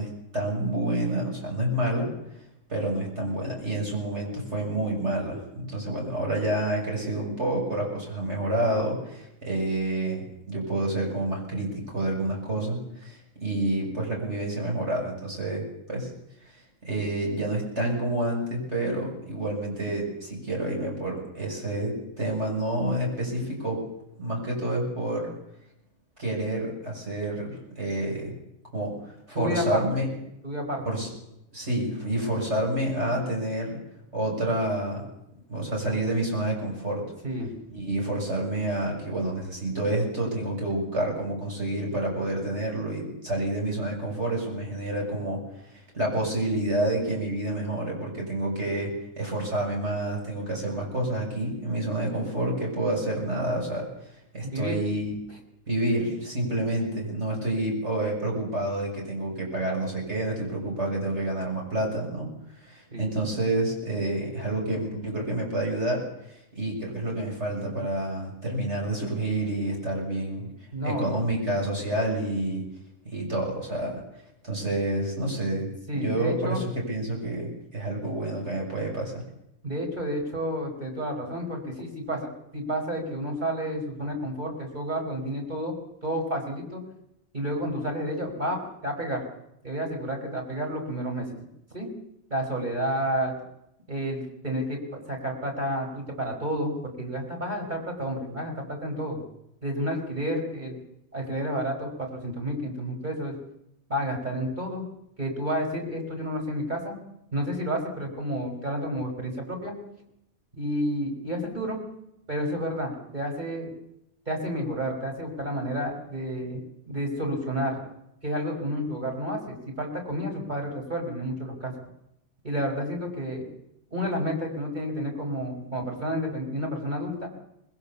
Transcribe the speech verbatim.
es tan buena, o sea, no es mala, pero no es tan buena. Y en su momento fue muy mala. Entonces, bueno, ahora ya he crecido un poco, las cosas han mejorado, eh, yo puedo ser como más crítico de algunas cosas y pues la convivencia ha mejorado. Entonces, pues eh, ya no es tan como antes, pero igualmente si quiero irme por ese tema no específico, más que todo es por querer hacer, eh, como Tu vida aparte, forzarme, tu vida aparte. forz- sí, y forzarme a tener otra, o sea, salir de mi zona de confort Sí, y forzarme a que, bueno, necesito esto, tengo que buscar cómo conseguir para poder tenerlo y salir de mi zona de confort, eso me genera como la posibilidad de que mi vida mejore, porque tengo que esforzarme más, tengo que hacer más cosas aquí en mi zona de confort, que puedo hacer nada, o sea, vivir. estoy vivir simplemente, no estoy oh, eh, preocupado de que tengo que pagar no sé qué, no estoy preocupado de que tengo que ganar más plata, ¿no? Sí. Entonces, eh, es algo que yo creo que me puede ayudar y creo que es lo que me falta para terminar de surgir y estar bien No, económica, social y, y todo, o sea, entonces, no sé, sí, de yo por eso es hecho, que pienso que es algo bueno que me puede pasar. de hecho, de hecho, te doy toda la razón, porque sí, sí pasa, sí pasa de que uno sale de su zona de confort, que es su hogar, donde tiene todo, todo facilito, y luego cuando tú sales de ella, va, te va a pegar, te voy a asegurar que te va a pegar los primeros meses, ¿sí? La soledad, el tener que pa- sacar plata tú te para todo, porque gastas, vas a gastar plata, hombre, vas a gastar plata en todo, desde un alquiler, que el alquiler es barato, cuatrocientos mil, quinientos mil pesos, vas a gastar en todo, que tú vas a decir, esto yo no lo hacía en mi casa, no sé si lo hace, pero es como, te hablo como experiencia propia. Y, y hace duro, pero eso es verdad. Te hace, te hace mejorar, te hace buscar la manera de, de solucionar, que es algo que uno en su hogar no hace. Si falta comida, sus padres resuelven en muchos de los casos. Y la verdad siento que una de las metas que uno tiene que tener como, como persona independiente, una persona adulta,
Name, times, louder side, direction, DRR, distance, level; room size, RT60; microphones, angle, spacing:
voice 1, 0.0-2.1 2.7-16.1 16.8-23.8 24.2-25.3 26.2-28.4 28.7-30.1 30.9-31.1 31.5-33.8 34.1-35.0 35.5-37.0 37.7-45.4 45.7-53.9 54.3-55.2 55.7-62.3 62.6-70.5 70.8-72.6 73.1-74.0 74.4-79.2, right 1 dB, 55° right, -1 dB, 7.0 m, -29 dB
voice 2, 29.3-30.0 30.4-31.0 37.2-37.6 54.5-54.8 62.9-63.1 70.7-71.2 75.9-76.6 79.6-85.8 86.0-86.8 87.3-89.2 89.6-91.3 91.7-91.9 92.3-93.3 93.9-99.2 99.6-100.8 101.1-103.4 103.9-104.9 105.2-106.9 107.3-109.7 110.6-111.8 112.3-113.7 114.3-117.8 118.2-121.7 122.4-123.5 123.9-127.3, equal, 35° right, 0 dB, 5.4 m, -30 dB
26.0 x 20.5 x 7.1 m, 0.82 s
omnidirectional pair, 1.4 m